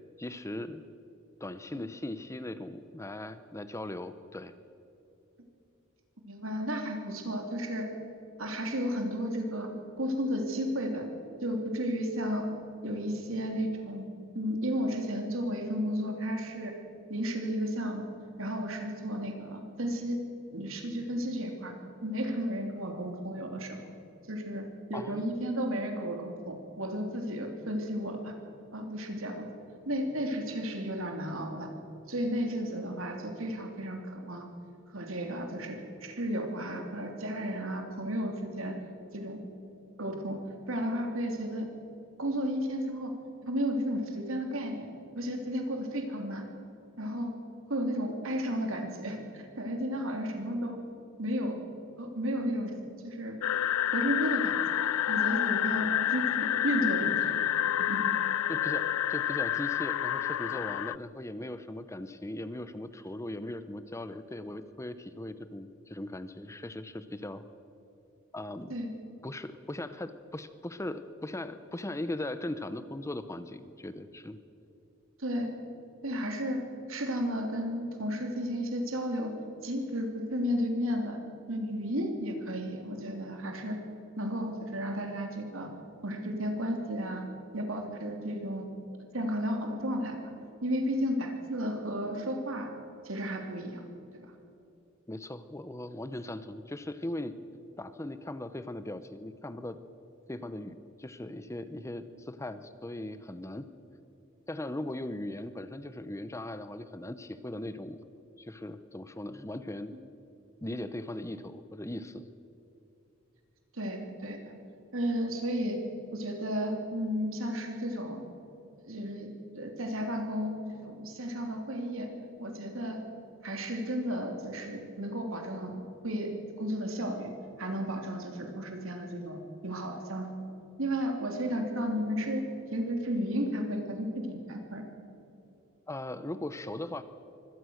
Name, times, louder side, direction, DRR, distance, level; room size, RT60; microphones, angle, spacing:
voice 1, 0.2-0.8 1.4-4.5 24.9-25.3 58.5-67.4 68.3-68.7 69.2-74.4 95.1-97.3 97.8-99.8 100.3-103.7 104.5-108.0 108.4-109.9 110.6-112.3 135.9-137.0, left 1 dB, 15° left, 12 dB, 0.7 m, -39 dB
voice 2, 6.2-7.9 8.4-9.7 10.0-11.1 11.4-12.5 12.8-14.0 14.3-16.7 17.1-18.1 18.4-20.2 20.5-21.7 22.0-23.8 24.3-28.3 28.7-29.5 29.8-31.7 32.1-34.5 34.9-38.8 39.1-39.4 40.0-40.4 40.7-41.7 42.2-43.1 43.4-44.9 45.1-46.4 47.0-47.3 47.7-50.8 51.2-51.6 52.0-52.7 53.0-53.4 53.9-54.5 55.1-57.4 57.8-58.1 68.7-68.9 75.2-75.5 76.0-76.6 76.9-79.3 79.6-81.2 81.5-83.8 84.2-85.7 86.0-87.3 87.5-88.7 89.1-90.3 90.6-92.7 93.0-93.8 94.1-94.3 113.7-114.5 114.9-115.8 116.1-118.2 118.8-122.1 122.4-123.0 123.4-125.8 126.0-127.3 127.6-130.3 130.8-132.4 132.7-134.9, equal, 70° right, 3 dB, 3.3 m, -33 dB
sound 1, 53.4-61.0, left 11 dB, 80° left, 0.4 m, -29 dB
24.0 x 17.5 x 6.5 m, 2.8 s
head